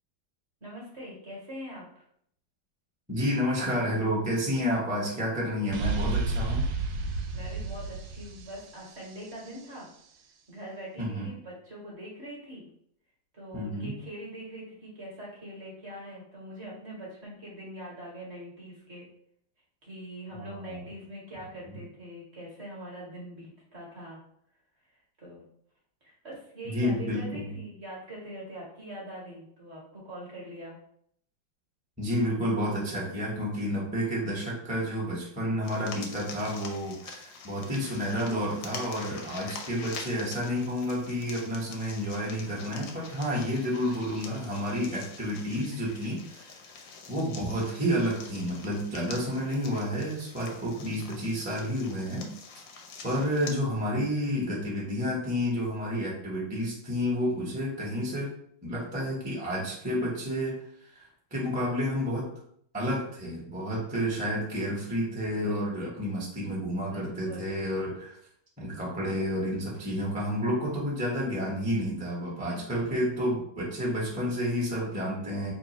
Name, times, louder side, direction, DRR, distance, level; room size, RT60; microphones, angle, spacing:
voice 1, 0.6-2.0 7.3-9.9 10.5-12.7 13.3-19.1 19.8-24.2 25.2-25.4 26.0-30.8 66.8-67.5 72.3-73.0, equal, 40° right, -4 dB, 1.1 m, -43 dB
voice 2, 3.1-6.6 11.0-11.3 13.5-13.9 20.3-20.8 26.6-27.5 32.0-46.6 47.1-52.3 53.0-58.3 58.6-62.3 62.7-68.2 68.6-75.5, equal, 10° right, -5 dB, 0.5 m, -30 dB
sound 1, 5.7-9.5, right 3 dB, 85° right, 1.4 m, -31 dB
sound 2, 35.6-53.5, left 5 dB, 70° left, 1.0 m, -45 dB
3.6 x 2.3 x 4.1 m, 0.68 s
omnidirectional pair, 2.2 m